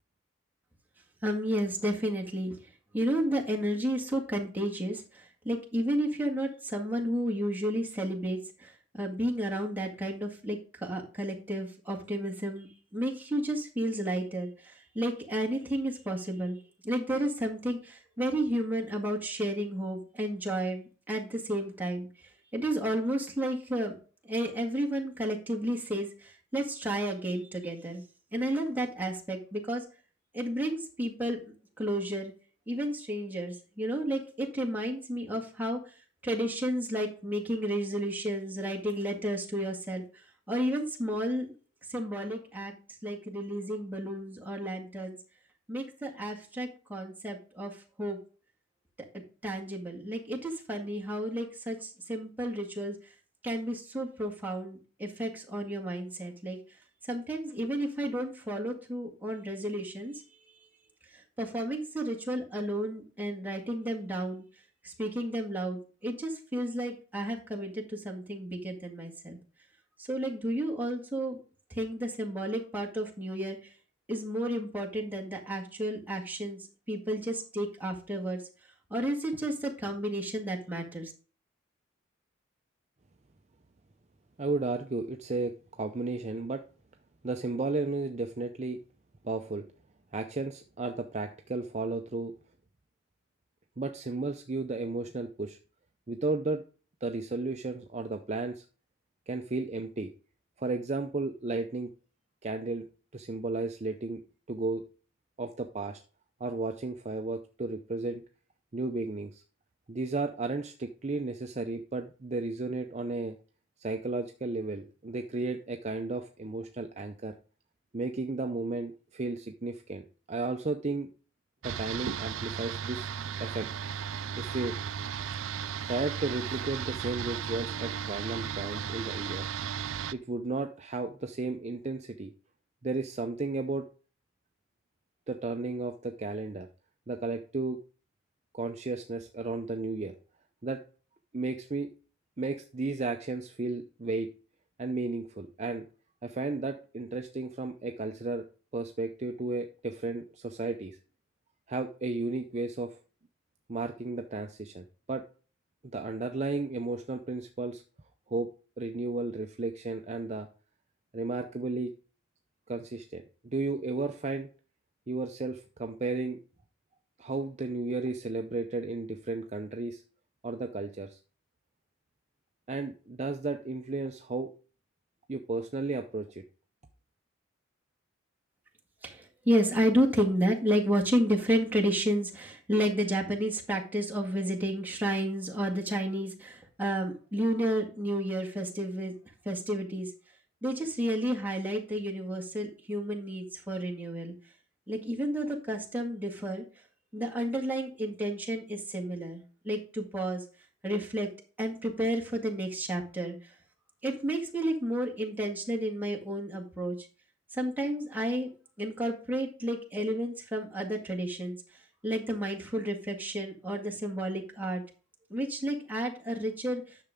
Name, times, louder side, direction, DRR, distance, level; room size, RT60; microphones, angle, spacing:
voice 1, 1.2-2.6 2.9-12.7 12.9-16.6 16.8-22.1 22.5-23.9 24.2-28.0 28.3-29.8 30.3-32.3 32.7-35.8 36.2-40.0 40.5-41.5 41.9-42.7 43.0-45.2 45.7-48.2 49.1-53.0 53.4-56.6 57.1-60.2 61.1-64.4 64.8-69.4 70.0-71.4 71.7-73.6 74.1-78.4 78.9-81.1 179.0-189.1 189.5-190.1 190.6-194.3 194.9-196.6 197.1-200.4 200.8-201.3 201.6-203.3 204.0-207.1 207.5-208.5 208.8-211.6 212.0-214.8 215.3-217.0, equal, 10° right, -2 dB, 1.9 m, -32 dB
voice 2, 84.4-86.6 87.2-88.8 89.2-89.7 90.1-92.3 93.8-95.6 96.1-96.6 97.0-98.6 99.3-100.1 100.6-101.9 102.4-102.9 103.1-104.8 105.4-106.0 106.4-108.2 108.7-109.4 109.9-113.4 113.8-117.3 117.9-121.1 121.6-123.1 123.4-123.7 124.4-124.7 125.9-129.5 130.1-132.3 132.8-133.9 135.3-136.7 137.1-137.8 138.5-140.1 140.6-140.8 141.3-141.9 142.4-144.3 144.8-145.9 146.2-148.5 148.7-151.0 151.7-153.0 153.7-155.2 155.9-157.8 158.3-158.5 158.8-160.5 161.1-161.9 162.7-164.5 165.1-166.4 167.2-170.0 170.4-171.2 172.7-174.5 175.3-176.4, right 3 dB, 35° right, 5 dB, 0.6 m, -33 dB
sound 1, 121.6-130.1, right 7 dB, 85° right, 0.5 m, -35 dB
10.0 x 6.7 x 3.6 m, 0.37 s
head